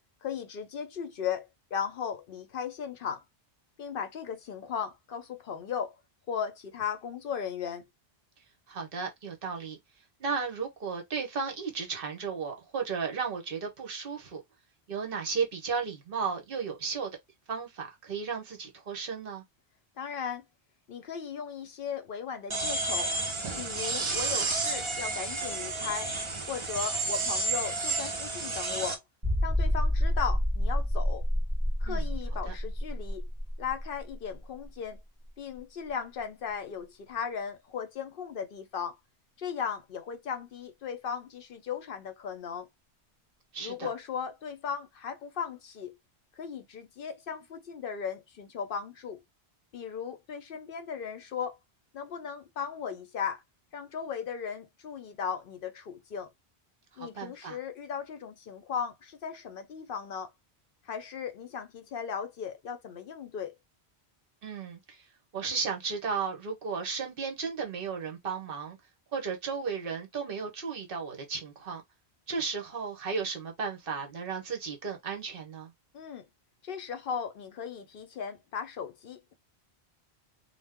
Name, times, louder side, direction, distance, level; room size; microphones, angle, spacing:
voice 1, 0.2-3.2 3.8-6.0 6.3-7.8 20.0-20.4 20.9-23.1 23.6-26.1 26.5-29.0 29.4-31.2 31.8-33.2 33.6-35.0 35.4-39.0 39.4-42.7 43.6-46.0 46.4-49.2 49.7-51.6 51.9-53.4 53.7-56.3 57.0-60.3 60.8-63.5 75.9-76.3 76.6-79.3, left 7 dB, 65° left, 0.7 m, -37 dB
voice 2, 8.7-9.8 10.2-14.4 14.9-17.1 17.5-19.4 31.9-32.1 32.5-32.6 43.5-43.9 57.0-57.6 64.4-65.0 65.3-68.8 69.1-71.8 72.3-75.7, right 5 dB, 60° right, 0.9 m, -34 dB
sound 1, 22.5-28.9, right 3 dB, 35° right, 0.5 m, -31 dB
sound 2, 29.2-34.7 35.0-35.1 35.6-35.7, equal, 20° right, 1.2 m, -28 dB
2.7 x 2.1 x 3.4 m
omnidirectional pair, 1.1 m